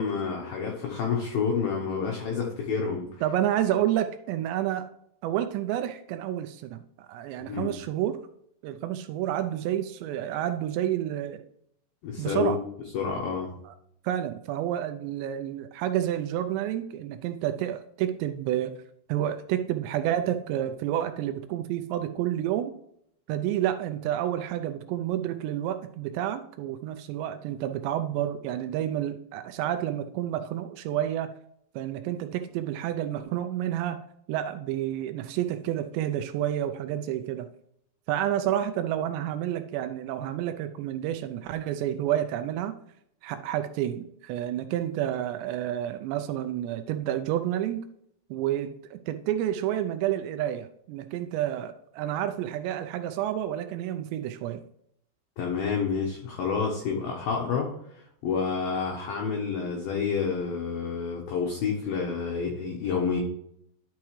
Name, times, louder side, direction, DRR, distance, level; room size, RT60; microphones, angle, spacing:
voice 1, 0.0-3.2 7.4-7.7 12.0-12.6 12.9-13.5 55.4-57.7 58.2-63.2, left 5 dB, 70° left, 0 dB, 2.3 m, -29 dB
voice 2, 3.2-4.9 5.2-8.2 8.6-11.4 12.2-12.6 13.7-13.8 14.0-18.7 19.1-22.8 23.3-31.3 31.8-34.0 34.3-37.5 38.1-42.8 43.2-47.8 48.3-54.6, right 11 dB, 85° right, 9 dB, 2.5 m, -29 dB
11.5 x 5.8 x 3.1 m, 0.73 s
omnidirectional pair, 5.5 m